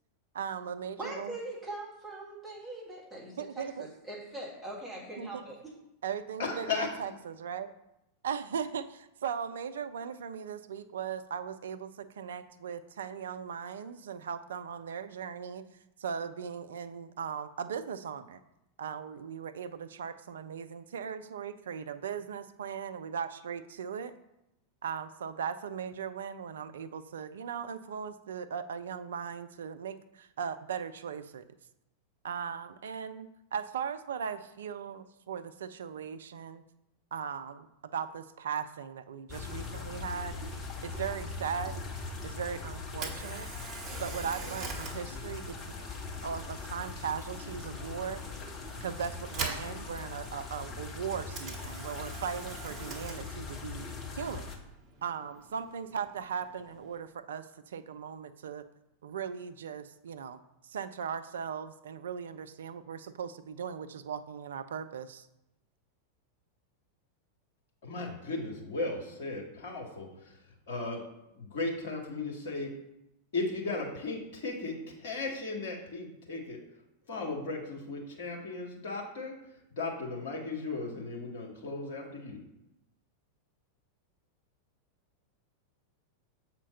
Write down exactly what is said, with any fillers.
Um, a major Where role. did he come from, baby? No, you said Texas. It fit. Okay, I couldn't help it. Everything's bigger in Texas, right? So a major win for me this week was I was able to connect with ten young minds and help them on their journey to being in um, a business owner. Uh, we were able to chart some amazing territory, create a business plan, and we got straight to it. Um, so that's a major win when I'm able to, you know, influence the, a, a young mind to make uh, better choices. Um, and as far as what I feel for the situation um, about this passing that we just recently had, it's very sad, it's very unfortunate. But what I've learned from history is uh, upon casualties of war, because that's what we're in, we're in a, a, a war season where we're fighting for humanity to be human. Um, some things have to happen in order for us to take a moment to really just, you know, center ourselves and really understand what we're supposed to be doing, which is walking in our purpose. My goodness, well said, powerful. Uh, great time for me to say, if you got a pink ticket, cash in that pink ticket. Follow Breakfast with Champions, Doctor. Doctor, the mic is yours, and then we're going to close after you.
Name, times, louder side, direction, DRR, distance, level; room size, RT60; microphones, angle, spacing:
voice 1, 0.3-1.4 3.4-3.9 5.2-5.4 6.0-7.7 8.2-15.6 16.0-18.4 18.8-24.1 24.8-31.4 32.2-36.6 37.1-40.4 40.8-41.8 42.2-43.5 44.0-45.9 46.2-48.2 48.8-54.5 55.0-58.6 59.0-60.4 60.6-65.3, right 7 dB, 65° right, 11 dB, 0.4 m, -38 dB
voice 2, 1.0-5.6, right 2 dB, 5° left, -4 dB, 1.9 m, -42 dB
voice 3, 6.4-7.2 67.8-72.8 73.3-76.8 77.1-82.4, left 3 dB, 55° left, -1 dB, 1.9 m, -36 dB
sound 1, 39.3-54.6, left 4 dB, 25° left, 1.1 m, -41 dB
Camera, 42.9-57.0, right 4 dB, 25° right, 1.9 m, -45 dB
7.4 x 4.4 x 5.3 m, 0.86 s
figure-of-eight pair, 90°, 0 cm